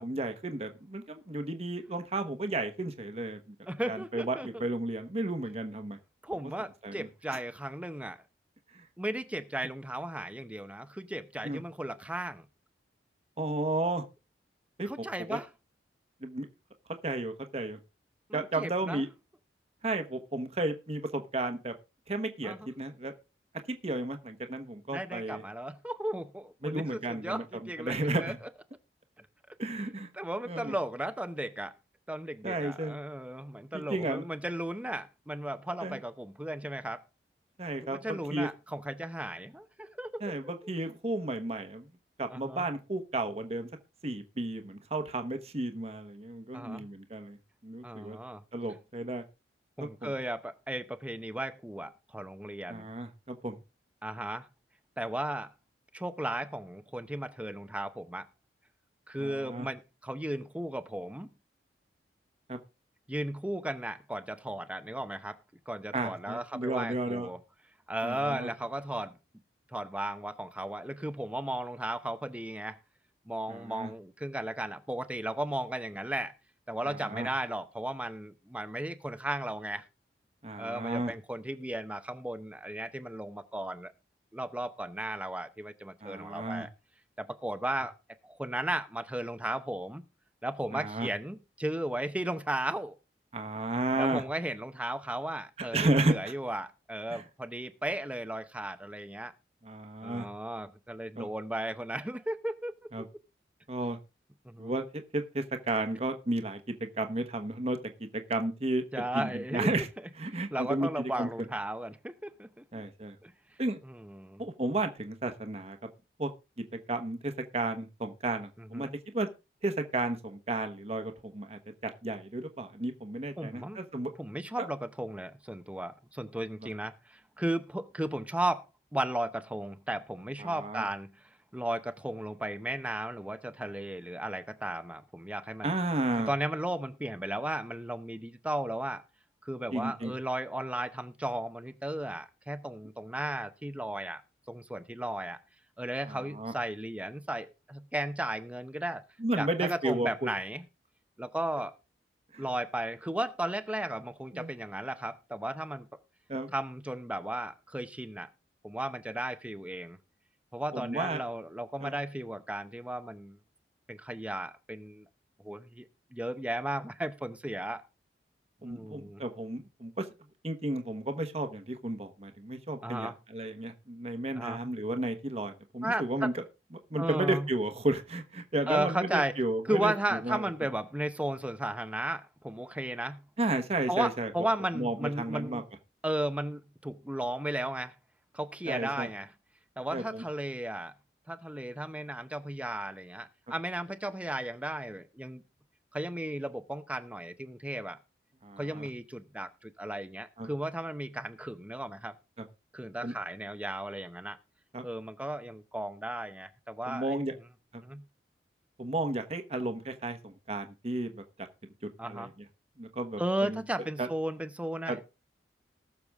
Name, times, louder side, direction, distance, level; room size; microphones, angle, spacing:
voice 1, 0.0-3.5 3.9-6.0 6.8-7.1 8.7-8.9 11.4-11.6 13.4-14.0 14.8-14.9 15.2-15.4 16.2-16.5 17.0-17.8 18.3-19.1 19.8-21.7 22.1-23.1 23.7-25.4 26.6-28.4 29.6-30.1 30.5-30.7 32.4-33.0 33.7-34.2 35.8-36.0 37.6-38.5 40.2-41.9 42.2-43.7 44.0-47.4 47.6-48.2 48.5-49.2 49.8-50.1 52.7-53.6 59.2-59.7 62.5-62.6 65.9-67.3 68.0-68.5 73.5-73.9 76.8-77.3 80.4-81.1 86.0-86.7 90.7-91.1 93.3-94.2 95.7-96.3 97.1-97.2 99.6-100.3 101.2-101.3 102.9-103.0 103.7-104.0 104.6-108.8 109.1-109.9 110.2-111.3 112.7-113.2 113.6-113.8 114.4-115.8 116.2-116.3 116.9-119.3 119.6-124.1 124.6-124.7 130.4-130.8 135.6-136.3 139.7-140.1 146.0-146.5 149.2-150.3 152.3-152.4 154.3-154.5 156.3-156.5 160.7-161.2 161.8-161.9 168.6-170.1 170.4-176.3 176.9-180.5 183.4-184.3 184.7-185.6 188.7-189.1 189.9-190.2 198.4-198.9 200.4-200.5 203.0-203.1 204.7-204.9 206.9-207.3 207.7-207.8 208.8-211.5 211.8-212.3 212.8-213.6 214.0-214.1 214.9-215.1, right 2 dB, 35° right, 1.2 m, -33 dB
voice 2, 3.7-4.5 6.2-8.2 9.0-12.4 14.9-15.5 18.3-19.0 22.4-22.6 24.9-28.0 28.2-28.3 30.1-31.7 32.1-37.0 37.9-40.2 42.3-42.6 46.5-46.9 47.8-48.4 49.8-52.9 54.0-54.5 55.0-55.5 55.9-58.2 59.1-61.3 63.1-65.4 65.7-67.4 67.9-69.2 69.7-72.8 73.3-76.3 76.7-79.8 80.6-83.9 84.3-86.7 87.2-87.9 88.2-90.0 90.4-93.0 94.0-99.3 100.0-103.0 104.5-104.7 108.9-109.7 110.5-112.8 113.2-113.3 113.8-114.4 118.7-119.0 123.4-123.8 124.2-128.6 128.9-131.1 131.5-135.8 136.3-139.0 139.4-144.2 144.5-145.4 145.8-149.0 149.4-150.6 151.2-151.7 152.4-155.9 156.5-158.3 158.6-160.0 160.5-163.4 163.9-165.0 165.4-165.8 166.1-167.8 168.6-169.2 172.8-173.1 174.4-174.6 175.8-176.3 177.0-177.5 178.7-179.3 179.7-183.2 183.9-185.6 186.0-187.9 188.3-189.3 189.8-190.9 191.3-195.4 195.9-198.0 198.6-202.2 202.7-204.4 204.8-207.2 207.8-208.0 212.0-212.3 213.2-215.1, right 1 dB, 10° right, 0.7 m, -35 dB
19.5 x 6.9 x 3.5 m
head